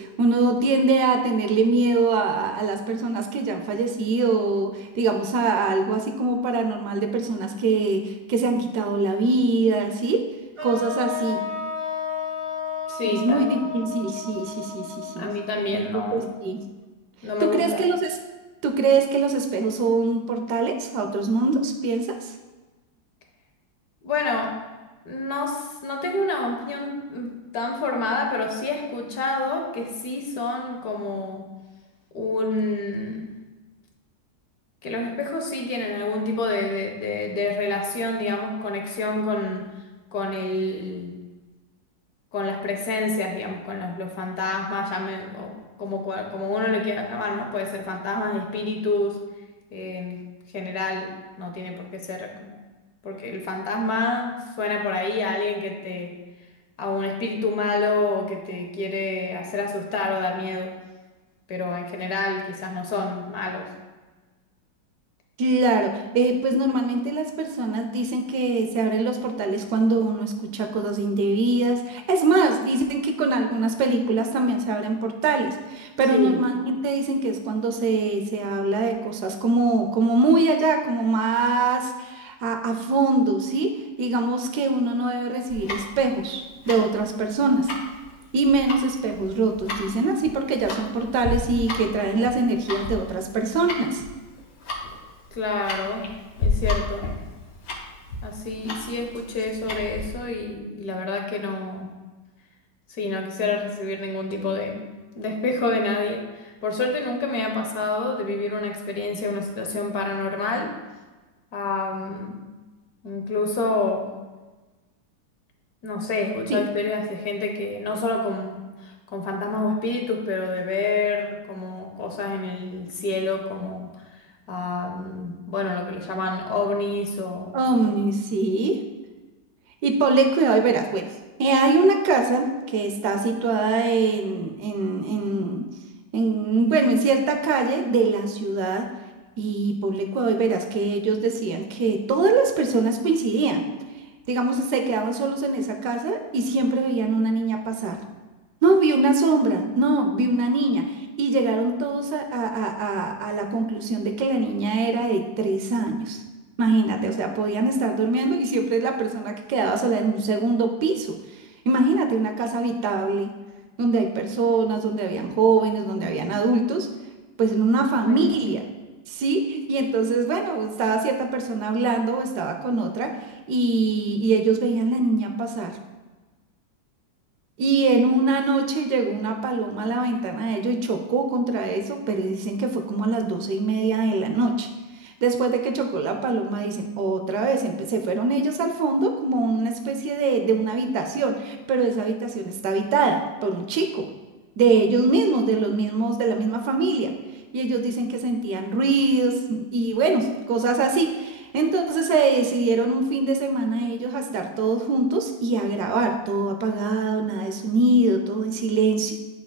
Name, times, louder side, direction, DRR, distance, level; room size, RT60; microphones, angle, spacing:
voice 1, 0.0-10.3 10.6-11.4 13.0-15.3 15.7-16.6 17.4-18.1 18.6-22.4 65.4-83.7 84.0-87.7 88.3-94.0 116.5-116.6 127.5-128.8 129.8-131.1 131.4-135.7 136.1-138.9 139.4-143.6 144.3-148.0 148.6-156.2 156.6-163.3 163.8-166.9 167.4-168.6 169.1-173.1 173.5-175.7 177.6-184.7 185.0-194.1 194.6-197.1 197.5-209.1, right 3 dB, 70° right, 6 dB, 1.1 m, -23 dB
sound 1, 10.6-16.6, left 6 dB, 25° right, 0.6 m, -32 dB
voice 2, 12.9-13.6 15.2-16.3 17.2-17.8 24.0-24.6 25.0-31.4 32.1-33.3 34.8-39.7 40.1-41.1 42.3-49.2 49.7-50.2 50.5-52.6 53.0-56.2 56.8-60.8 61.5-63.7 76.1-76.4 95.3-96.1 96.4-97.1 98.2-101.9 103.0-104.8 105.1-110.7 111.5-112.3 113.0-114.1 115.8-123.9 124.5-127.6 168.0-168.4, left 3 dB, 60° left, 4 dB, 1.1 m, -28 dB
Tick-tock, 85.5-100.1, left 3 dB, 85° left, 1.9 m, -32 dB
9.7 x 5.7 x 2.2 m, 1.2 s
omnidirectional pair, 2.0 m